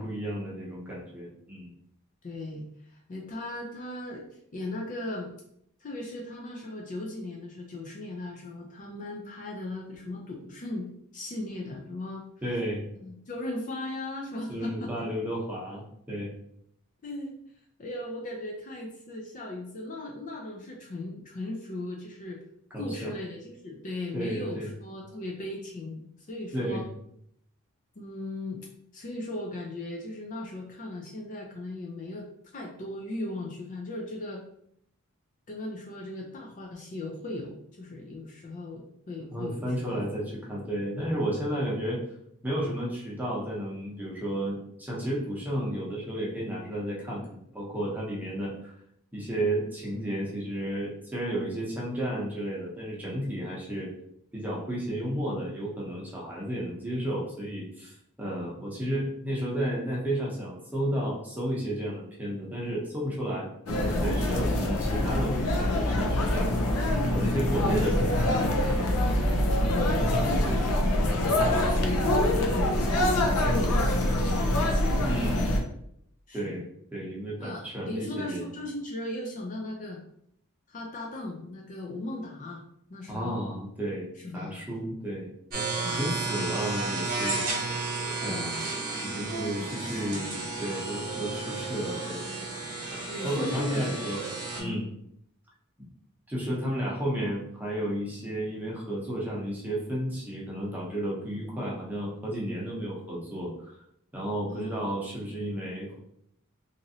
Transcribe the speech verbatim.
不一样的那种感觉。嗯对，哎，他他演那个，特别是他那时候九几年的时候，九十年代的时候，他们拍的那个什么赌圣系列的，什么对，周润发呀，什么，周润发、刘德华，对，哎呀，我感觉看一次笑一次，那那种是纯纯属就是搞笑，故事类的，就是对，没有对对说特别悲情，所以说。对，嗯，所以说我感觉就是那时候看了，现在可能也没有太多欲望去看。就是这个，刚刚你说的这个《大话西游》会有，就是有时候会然后会有时间。翻出来再去看，对。但是我现在感觉没有什么渠道再能，比如说像其实赌圣有的时候也可以拿出来再看看，包括它里面的一些情节，其实虽然有一些枪战之类的，但是整体还是比较诙谐幽默的，有可能小孩子也能接受。所以，呃，我其实那时候在奈飞上想搜到搜一些这样的片子，但是搜不出来，对，需要从其他的途径去去找，可能对国内的可能。嗯，对对，因为版呃，权的一你说到说些原因周星驰，又想到那个他搭档那个吴孟达，那时候啊，对，是吧？达叔，对，已经死了，也是，嗯，已经是陆陆续续，对，都都去世了，对，对，包括他们俩，是是。对，嗯，就是他们俩后面还有一些因为合作上的一些分歧，可能导致了不愉快，好像好几年都没有合作，然后不知道哦是不是因为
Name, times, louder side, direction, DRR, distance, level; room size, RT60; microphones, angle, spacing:
voice 1, 0.0-1.7 12.4-12.8 14.5-16.3 22.7-23.1 24.1-24.7 26.5-26.8 39.3-42.0 42.4-48.7 49.1-53.9 54.3-66.6 67.1-68.9 75.0-75.5 76.3-76.7 76.9-78.5 83.1-85.6 85.9-87.4 88.2-88.5 89.0-92.3 93.2-94.2 94.6-94.9 95.8-95.9 96.3-103.8 104.1-106.0, right 1 dB, 10° right, -5 dB, 0.8 m, -32 dB
voice 2, 2.2-4.2 4.5-5.3 5.8-10.9 11.1-12.2 13.0-14.9 17.0-17.4 17.8-22.4 22.8-26.0 26.3-26.9 28.0-28.6 28.9-34.4 35.5-39.6 39.9-40.1 67.4-67.9 69.6-74.5 75.2-75.5 76.3-76.6 77.4-80.0 80.7-83.4 84.2-84.6 85.8-86.5 88.3-88.7 89.5-90.2 93.1-94.2 94.6-94.7 104.5-104.8, left 2 dB, 35° left, 0 dB, 0.4 m, -38 dB
sound 1, 63.7-75.6, left 1 dB, 85° left, 0.5 m, -25 dB
sound 2, 85.5-94.6, right 3 dB, 40° right, 0.9 m, -33 dB
2.9 x 2.6 x 2.7 m, 0.71 s
head